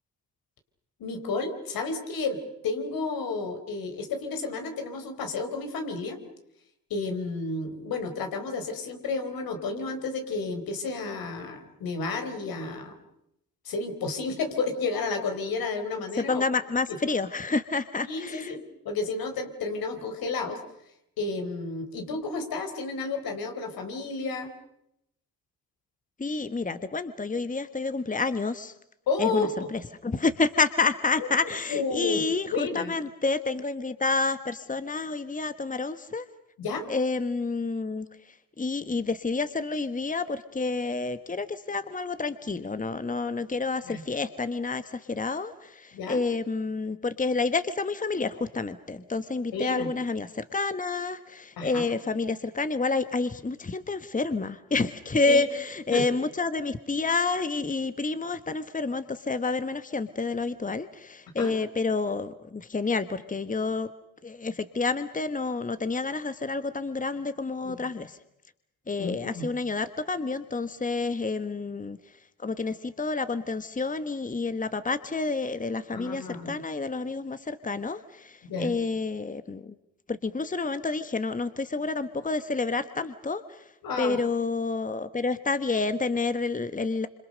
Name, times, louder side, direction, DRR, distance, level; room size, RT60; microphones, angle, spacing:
voice 1, 1.0-6.2 6.9-13.0 13.6-16.4 16.9-17.0 18.1-20.6 21.2-24.5 29.1-29.7 31.2-32.2 32.5-32.9 36.6-36.9 43.8-44.0 45.9-46.2 49.5-49.9 51.6-51.9 55.3-55.4 55.9-56.0 61.4-61.5 67.6-67.9 69.0-69.5 75.9-76.6 78.4-78.8 83.8-84.2, left 4 dB, 80° left, 5 dB, 4.4 m, -31 dB
voice 2, 16.2-18.5 26.2-28.7 29.2-36.3 36.9-63.9 64.2-68.2 68.9-72.0 72.4-79.7 80.1-83.7 84.0-87.1, left 3 dB, 25° left, 12 dB, 1.4 m, -29 dB
27.0 x 26.5 x 6.6 m, 0.80 s
supercardioid pair, 60°, 35 cm